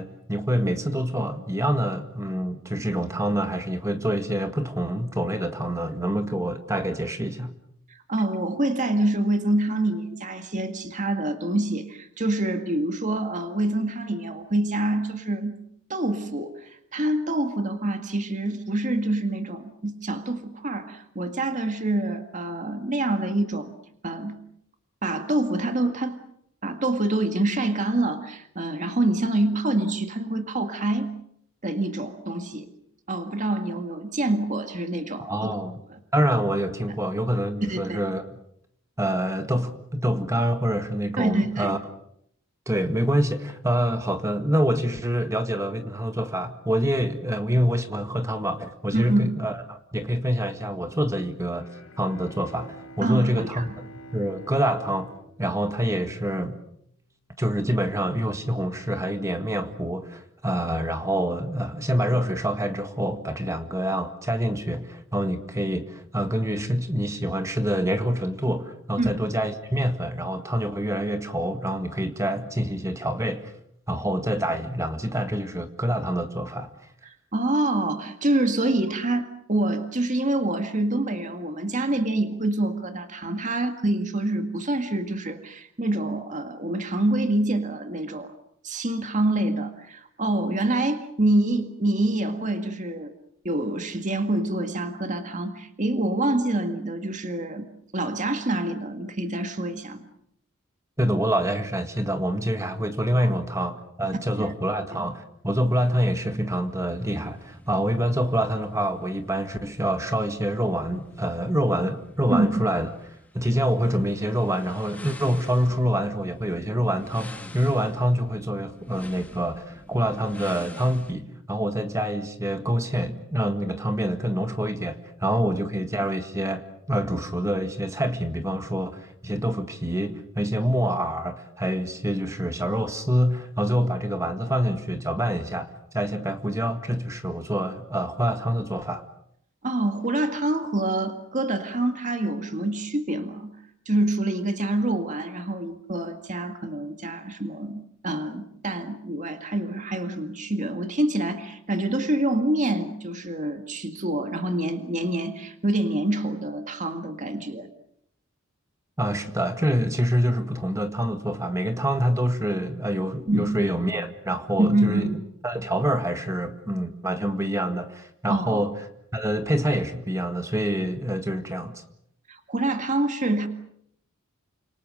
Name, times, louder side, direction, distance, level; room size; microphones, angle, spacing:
voice 1, 0.0-7.6 35.2-35.7 36.1-38.2 39.0-41.8 42.7-51.7 52.0-53.7 54.1-55.1 55.4-56.6 57.4-73.5 73.9-76.7 101.0-112.9 113.3-126.6 126.9-139.0 159.0-165.1 165.4-168.7 169.1-171.8, equal, 15° right, 1.8 m, -26 dB
voice 2, 8.1-15.6 15.9-23.8 24.0-24.4 25.0-26.2 26.6-31.1 31.6-32.7 33.1-35.5 35.9-36.0 37.7-38.0 41.2-41.8 48.9-49.3 53.0-53.7 69.0-69.1 77.3-88.3 88.6-93.1 93.4-97.7 97.9-100.0 103.2-103.3 104.4-104.5 104.9-105.1 112.3-112.5 139.6-143.5 143.9-157.7 163.3-163.5 164.6-165.2 168.3-168.7 172.3-173.5, right 1 dB, 35° right, 2.0 m, -26 dB
Bowed string instrument, 51.4-56.3, right 1 dB, 85° left, 4.1 m, -47 dB
sound 1, 105.8-121.1, left 1 dB, 5° left, 2.0 m, -47 dB
29.5 x 27.0 x 6.5 m
head